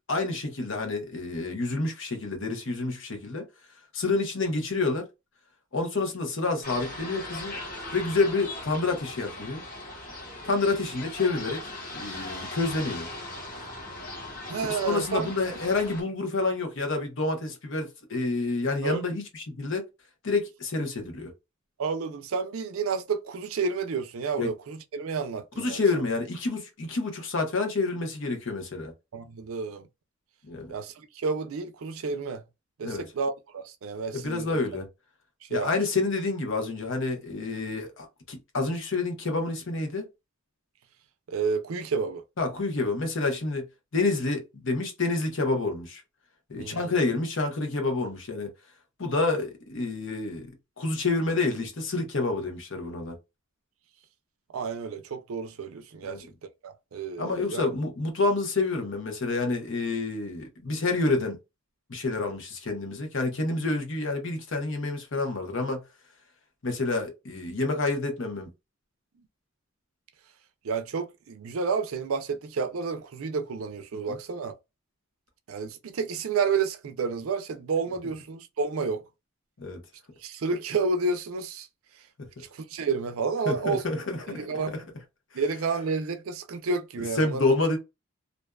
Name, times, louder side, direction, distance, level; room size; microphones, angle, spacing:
voice 1, 0.1-3.4 3.9-5.0 5.7-7.5 7.9-9.6 10.4-11.6 11.9-13.1 14.8-19.8 20.2-21.3 24.4-24.5 25.6-28.9 30.5-30.7 32.8-33.0 34.1-34.9 35.5-40.1 42.4-43.7 43.9-46.0 46.5-48.5 49.0-53.2 56.0-56.3 57.2-61.4 61.9-65.8 66.6-68.5 74.1-74.2 79.6-79.8 82.2-82.4 83.4-84.8 85.3-85.4 87.2-87.8, left 3 dB, 65° left, 0.9 m, -28 dB
sound 1, 6.6-16.0, left 2 dB, 40° left, 1.1 m, -39 dB
voice 2, 14.5-15.3 18.8-19.0 21.8-25.8 29.1-29.9 30.7-32.4 32.8-34.6 35.4-35.7 41.3-42.2 46.6-46.9 54.5-56.3 56.6-57.6 70.6-74.5 75.5-79.0 80.2-81.7 82.4-83.8 84.3-84.8 85.3-87.4, right 4 dB, 90° right, 0.5 m, -30 dB
2.5 x 2.3 x 2.2 m
head